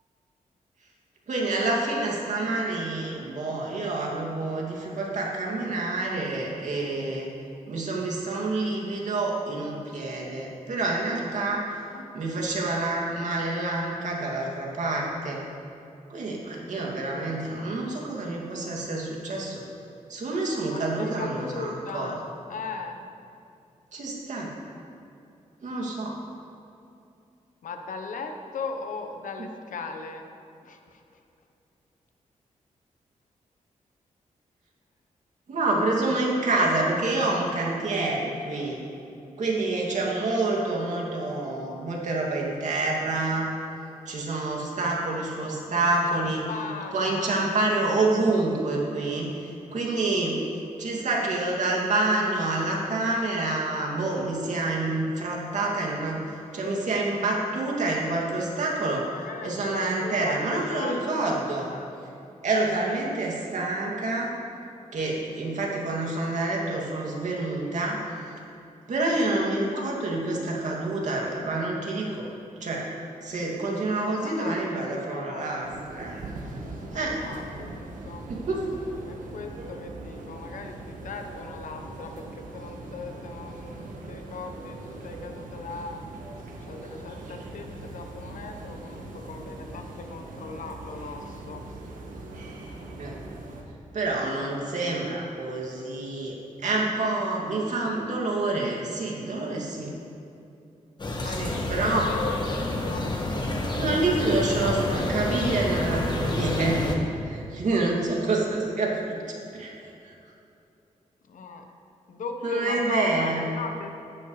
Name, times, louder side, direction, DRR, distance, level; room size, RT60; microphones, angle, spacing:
voice 1, 1.3-7.3 7.7-11.6 12.1-15.4 16.1-19.6 20.1-22.1 23.9-24.5 25.6-26.2 35.5-38.8 39.4-43.5 44.1-46.4 46.9-49.3 49.7-50.4 50.8-56.2 56.5-59.0 59.4-61.7 62.4-64.3 64.9-68.0 68.9-72.3 72.6-72.9 73.2-75.7 76.0-76.2 76.9-77.1 78.4-78.6 93.0-93.2 93.9-96.4 96.6-99.9 101.2-102.1 103.8-109.2 109.5-109.7 110.0-110.1 112.4-113.4, right 2 dB, 65° right, -2 dB, 2.6 m, -27 dB
voice 2, 20.7-23.0 27.6-30.3 30.6-31.2 45.3-47.4 57.9-58.2 58.8-61.9 69.0-69.2 69.7-69.9 74.1-75.8 76.9-78.2 79.1-86.0 86.6-91.6 101.1-103.1 104.0-104.7 108.2-108.5 111.3-111.7 112.1-113.9, left 4 dB, 80° left, 5 dB, 1.1 m, -38 dB
sound 1, 75.6-93.6, right 2 dB, 85° right, 1.5 m, -41 dB
sound 2, 101.0-107.0, left 1 dB, 35° left, 1.6 m, -28 dB
14.5 x 12.0 x 3.3 m, 2.7 s
cardioid pair, 95°, 13 cm